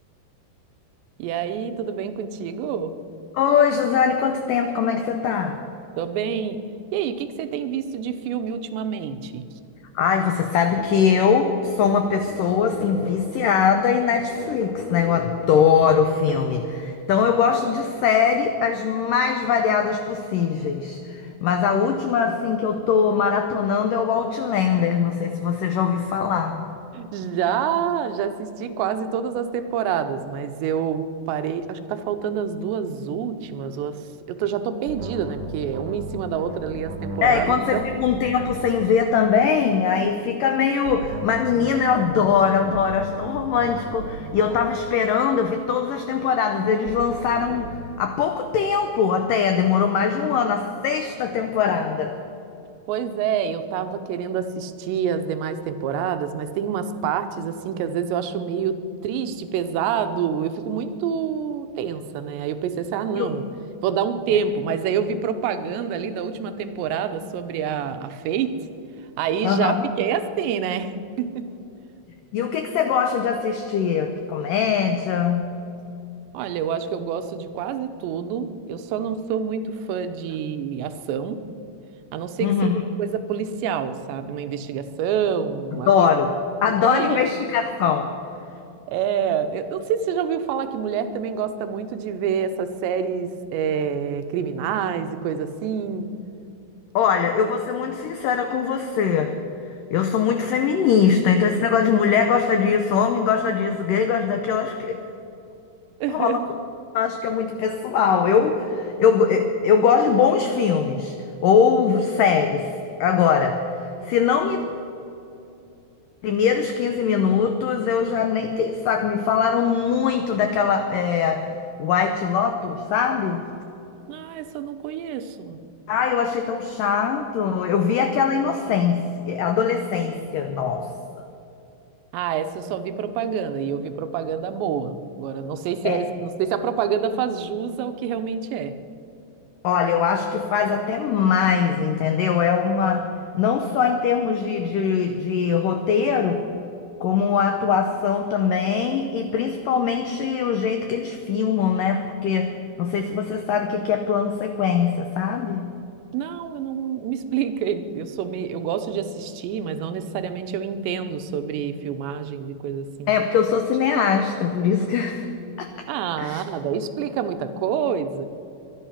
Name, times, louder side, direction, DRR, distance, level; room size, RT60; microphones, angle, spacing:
voice 1, 1.2-2.9 6.0-6.6 6.9-9.4 26.9-37.8 52.9-58.8 59.0-63.4 63.8-68.5 69.2-71.5 76.3-81.4 82.1-82.7 83.0-86.1 86.6-87.2 88.9-96.1 106.0-106.5 124.1-125.6 132.1-138.7 156.1-163.1 165.9-168.3, right 7 dB, 85° right, 9 dB, 3.1 m, -27 dB
voice 2, 3.4-5.6 10.0-26.6 37.2-52.2 63.2-63.3 69.4-69.8 72.3-75.4 82.4-82.8 85.9-86.3 86.6-88.1 97.0-99.4 99.9-105.0 106.1-106.4 106.9-111.1 111.4-112.7 113.0-114.7 116.2-121.5 121.8-123.4 125.9-130.9 135.8-136.0 139.6-143.1 143.3-146.4 147.0-155.7 163.1-165.3 165.6-165.7 166.2-166.4, left 7 dB, 90° left, 6 dB, 1.9 m, -21 dB
sound 1, 10.8-11.1 11.6-13.5 14.2-16.9, left 3 dB, 60° left, 2.7 m, -36 dB
sound 2, 34.9-38.7 40.8-44.7 46.8-47.7, right 4 dB, 60° right, 2.2 m, -35 dB
22.5 x 11.0 x 5.7 m, 2.8 s
omnidirectional pair, 4.9 m